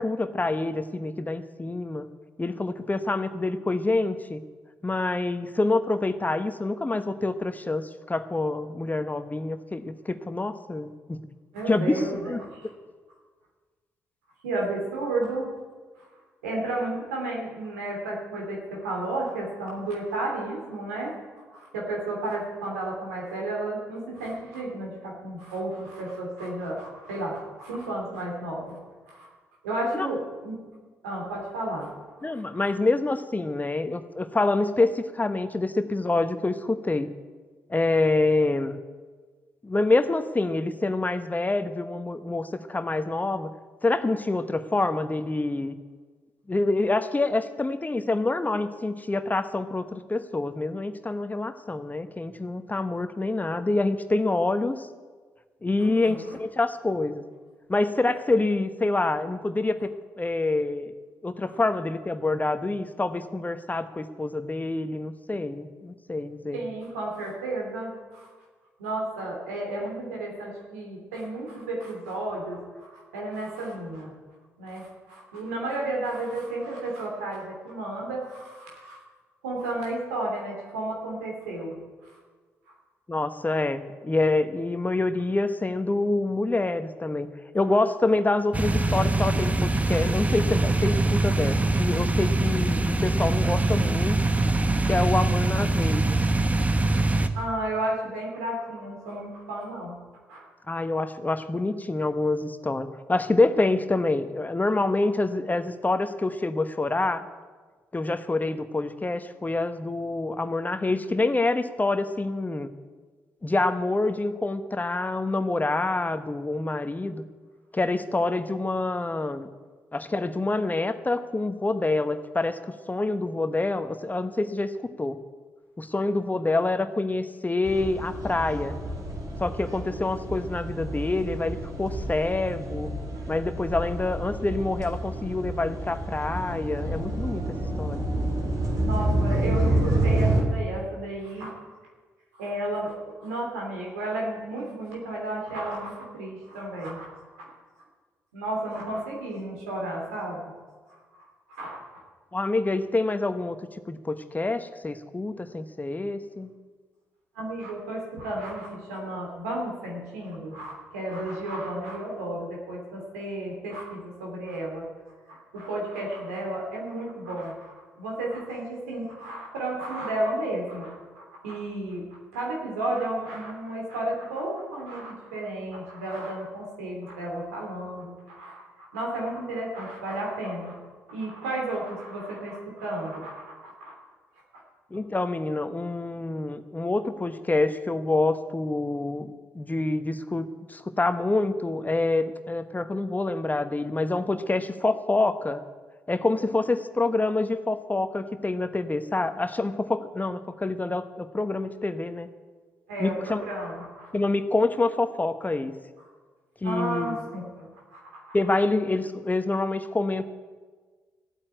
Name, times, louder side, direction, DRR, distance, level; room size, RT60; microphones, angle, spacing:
voice 1, 0.0-2.1 2.4-4.4 4.8-11.2 11.7-12.4 29.9-30.1 32.2-37.1 37.7-38.8 39.6-43.5 43.8-45.7 46.5-54.9 55.6-57.2 57.7-60.9 61.2-66.6 83.1-87.3 87.5-94.2 94.9-96.3 100.7-107.2 107.9-112.7 113.4-117.2 117.7-119.5 119.9-125.2 125.8-128.8 129.4-132.9 133.3-138.0 152.3-153.6 153.9-156.5 184.9-195.6 196.1-202.3 203.0-203.5 204.1-205.7 206.6-207.2 208.3-210.3, left 2 dB, 20° left, 10 dB, 1.1 m, -26 dB
voice 2, 11.5-12.7 14.4-15.5 16.0-16.1 16.4-21.1 21.5-28.8 29.1-29.3 29.6-30.6 31.0-31.9 32.5-32.7 55.8-56.4 66.5-68.3 68.8-74.1 74.6-79.0 79.4-81.8 82.0-82.1 82.7-82.8 97.3-99.9 100.3-100.5 138.8-141.7 142.3-147.5 148.3-150.4 150.9-152.0 157.3-164.9 165.3-172.1 172.3-180.8 181.1-183.9 202.9-204.1 206.6-208.4, right 1 dB, 80° right, -1 dB, 3.1 m, -33 dB
sound 1, 88.5-97.3, right 2 dB, 20° right, 1.2 m, -23 dB
sound 2, 127.6-140.4, right 1 dB, 55° right, 4.2 m, -29 dB
15.0 x 8.8 x 9.0 m, 1.5 s
figure-of-eight pair, 40°, 8 cm